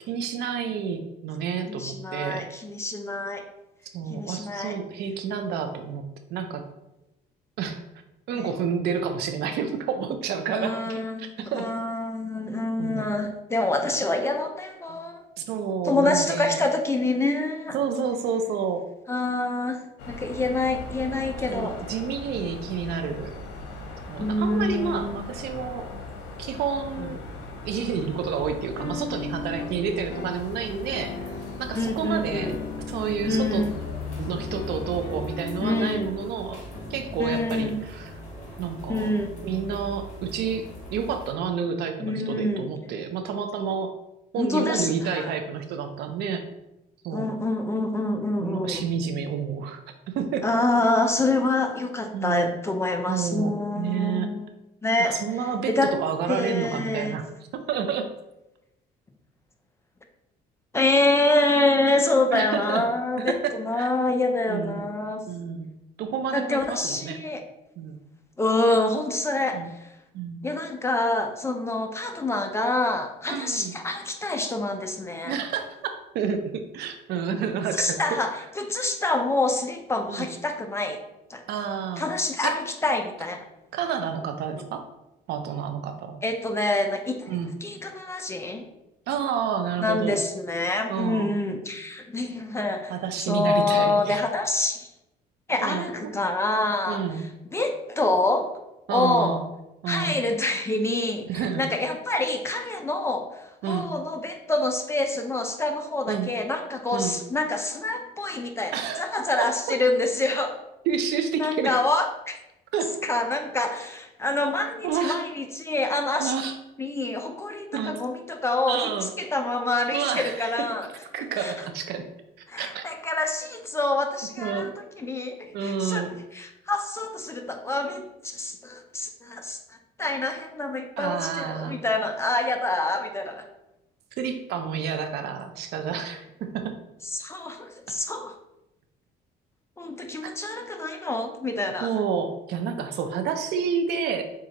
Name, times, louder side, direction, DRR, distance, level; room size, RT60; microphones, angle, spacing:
voice 1, 0.1-2.5 3.9-6.0 6.3-6.6 7.6-7.8 8.3-11.7 12.8-13.1 14.9-15.0 15.4-16.6 17.7-18.8 21.5-23.3 24.1-25.9 26.4-27.2 27.6-31.3 31.6-32.5 32.9-33.7 34.2-36.6 36.9-38.1 38.6-39.1 39.4-43.9 44.3-46.5 47.0-47.3 48.4-50.5 52.1-52.5 53.1-54.3 55.1-55.7 56.0-57.2 57.7-58.1 62.3-62.8 63.2-63.9 64.5-64.8 65.3-65.7 66.0-67.2 67.8-68.0 69.5-69.7 70.1-70.4 73.3-73.7 75.2-78.0 78.4-78.5 80.1-80.3 81.5-82.0 82.4-82.5 83.7-84.9 85.3-86.2 87.3-87.5 89.1-90.2 90.9-91.4 92.9-94.2 95.6-96.1 96.9-97.3 98.9-99.5 99.8-100.1 101.3-101.6 103.6-103.9 106.1-106.3 106.9-107.2 108.7-109.0 109.4-109.8 110.9-111.8 112.7-112.9 114.8-115.2 116.2-116.6 117.7-118.0 118.7-119.1 119.9-120.5 121.1-122.0 122.6-122.8 124.4-124.8 125.5-126.2 131.0-131.8 134.2-136.7 140.2-140.3 141.8-144.2, right 7 dB, 75° right, 7 dB, 0.6 m, -29 dB
voice 2, 1.7-3.4 4.1-4.8 8.3-8.5 10.5-15.2 15.8-17.8 19.1-19.8 20.1-21.8 24.2-25.3 27.0-27.1 31.7-32.5 33.2-33.7 35.6-36.1 37.2-37.8 38.9-39.3 42.0-42.9 44.4-45.3 47.1-48.9 50.4-54.5 54.8-55.2 55.7-55.9 56.3-57.1 60.7-65.2 66.3-67.4 68.4-69.6 70.4-75.4 77.7-81.0 81.3-81.4 82.0-83.4 86.2-87.3 87.6-88.7 89.8-92.9 93.2-94.9 95.5-97.0 97.5-98.5 98.9-99.4 99.9-101.3 101.6-103.3 103.7-110.6 111.4-112.4 113.0-116.3 116.8-118.9 119.2-120.9 121.4-121.5 122.5-124.7 125.0-126.1 126.3-129.6 130.0-133.4 137.1-138.3 139.8-141.9, left 2 dB, 15° left, 5 dB, 0.5 m, -26 dB
sound 1, 20.0-35.3, left 2 dB, 85° left, 0.8 m, -40 dB
sound 2, 28.8-29.8 30.1-31.9 32.2-33.9 34.4-36.2 36.7-37.3, left 4 dB, 70° left, 1.2 m, -37 dB
sound 3, 30.3-41.3, left 2 dB, 45° left, 1.6 m, -40 dB
7.2 x 2.4 x 2.9 m, 0.93 s
cardioid pair, 110°, 17 cm